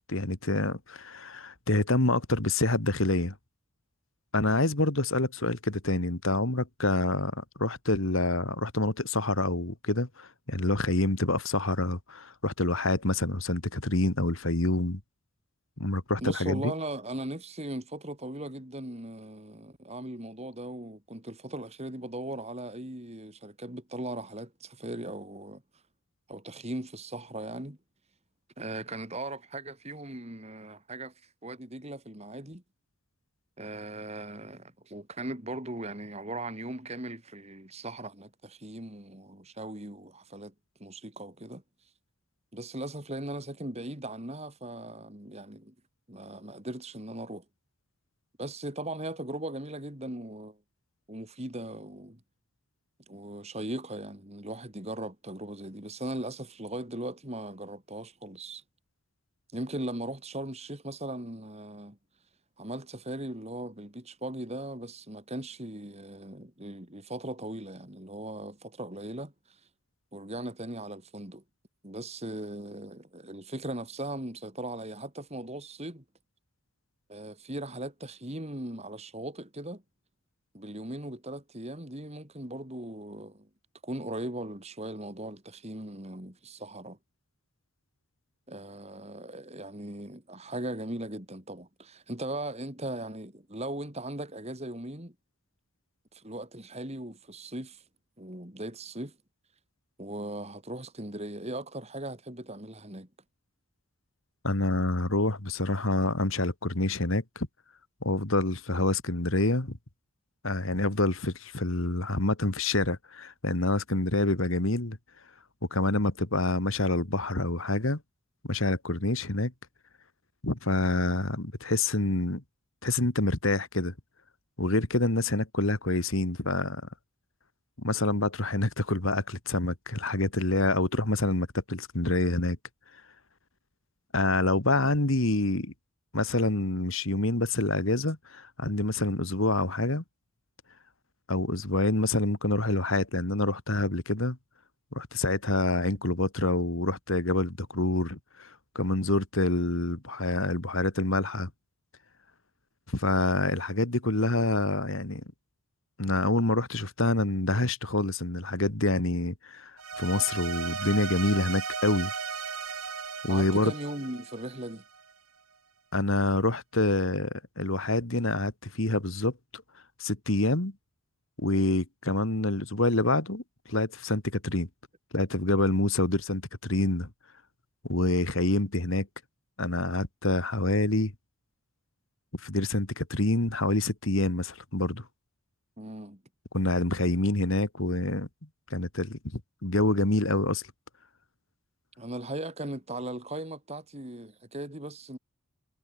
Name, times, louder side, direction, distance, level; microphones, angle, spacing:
voice 1, 0.0-3.3 4.3-15.0 15.8-16.7 104.4-107.5 108.0-109.8 110.4-115.0 115.7-118.0 118.5-119.5 120.4-122.4 122.8-123.9 124.6-126.8 127.8-132.6 134.1-135.7 136.1-140.0 141.3-144.4 144.9-151.5 152.9-155.2 156.0-159.7 160.0-162.1 163.2-163.7 165.9-169.6 170.0-170.7 171.4-174.7 175.1-177.1 177.9-179.1 179.6-181.1 182.4-185.1 186.5-188.3 188.7-190.6, left 2 dB, 65° left, 2.3 m, -27 dB
voice 2, 16.2-25.6 26.3-27.8 28.6-32.6 33.6-40.5 40.8-41.6 42.5-45.7 46.1-47.5 48.4-50.6 51.1-52.2 53.1-58.6 59.5-62.0 62.6-69.6 70.1-71.4 71.8-76.0 77.1-79.8 80.5-83.5 83.8-87.0 88.5-95.2 96.1-97.8 98.2-99.2 100.0-103.1 163.3-164.8 185.8-186.2 192.0-195.2, right 1 dB, 30° right, 3.5 m, -38 dB
sound 1, 159.8-165.1, right 5 dB, 80° right, 4.6 m, -36 dB
head